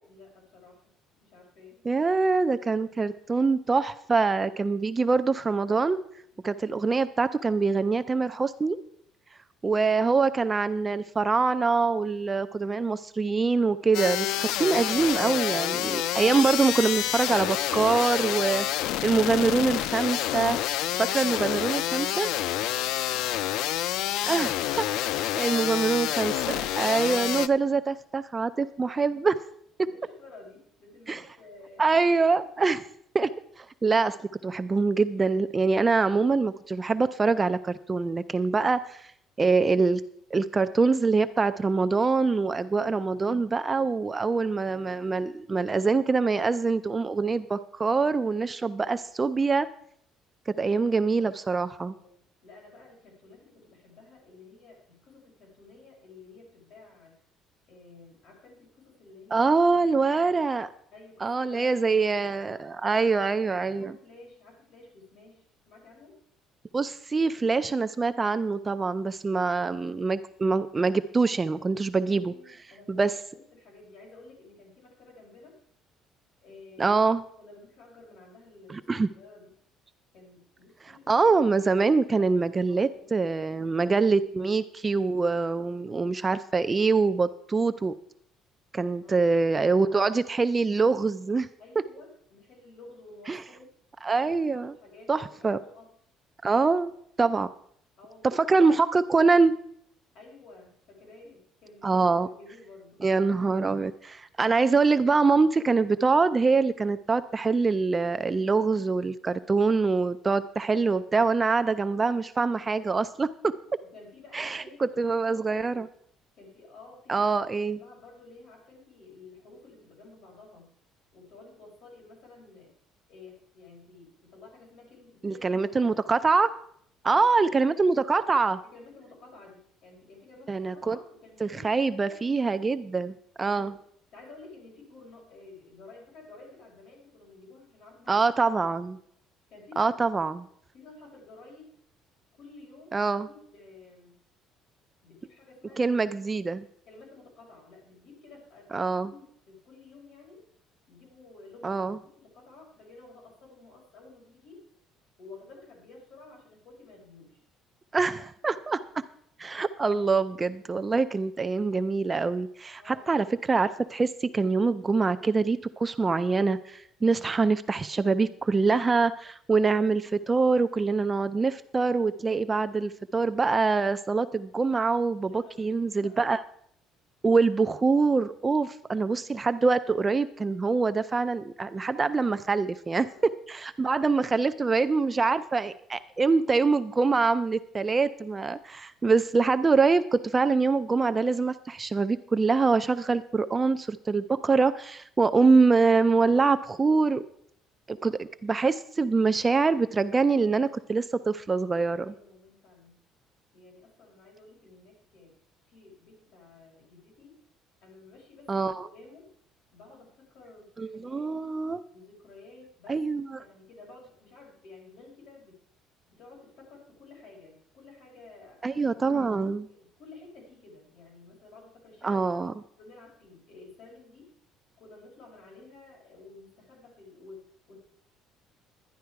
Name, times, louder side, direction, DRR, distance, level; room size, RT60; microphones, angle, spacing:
voice 1, 0.1-0.9 1.2-1.8 6.3-6.6 29.8-32.6 51.8-52.1 52.4-57.2 57.7-59.9 60.9-61.8 62.9-66.2 72.0-75.6 76.4-76.9 77.4-79.5 80.1-81.1 82.7-83.2 89.0-89.3 91.6-93.7 94.0-95.9 98.0-98.7 100.1-103.1 113.9-115.9 116.3-120.7 121.1-122.7 123.1-126.0 127.1-127.5 128.6-132.2 133.5-133.8 134.1-138.4 139.5-140.2 140.7-141.7 142.4-144.1 145.0-145.9 146.8-150.4 150.9-151.9 152.2-154.6 155.2-157.4 158.4-158.9 162.8-163.2 175.2-176.3 183.0-183.3 202.1-203.0 203.5-205.3 205.7-207.4 207.8-209.3 209.7-211.4 211.9-213.0 213.3-215.6 216.1-218.6 218.9-219.1 219.5-222.3 222.8-224.3 224.8-227.8, left 3 dB, 55° left, 0 dB, 4.7 m, -52 dB
voice 2, 1.9-6.0 6.4-8.8 9.6-18.7 19.0-20.6 21.0-22.3 24.3-24.9 25.3-29.4 29.8-29.9 31.1-31.2 31.8-32.8 33.1-33.3 33.6-34.2 34.4-39.1 39.4-40.0 40.3-49.7 50.5-52.0 59.3-60.7 61.2-63.9 66.7-72.3 72.9-73.1 76.8-77.2 78.7-79.1 81.1-87.9 88.7-91.5 93.3-93.4 94.0-94.7 95.1-95.6 96.4-97.5 98.2-99.6 101.8-102.3 103.0-113.5 114.3-115.9 117.1-117.8 125.2-126.5 127.0-128.6 130.5-131.0 131.4-133.7 138.1-139.0 139.8-140.4 142.9-143.3 145.8-146.6 148.7-149.1 151.6-152.0 157.9-158.8 159.4-176.4 177.2-197.2 197.9-202.1 208.5-208.9 210.8-211.8 212.9-213.3 218.6-219.7 222.0-222.5, right 4 dB, 20° right, 12 dB, 0.4 m, -24 dB
sound 1, 13.9-27.5, left 13 dB, 75° left, 0.4 m, -28 dB
11.5 x 10.5 x 4.6 m, 0.67 s
cardioid pair, 150°, 0 cm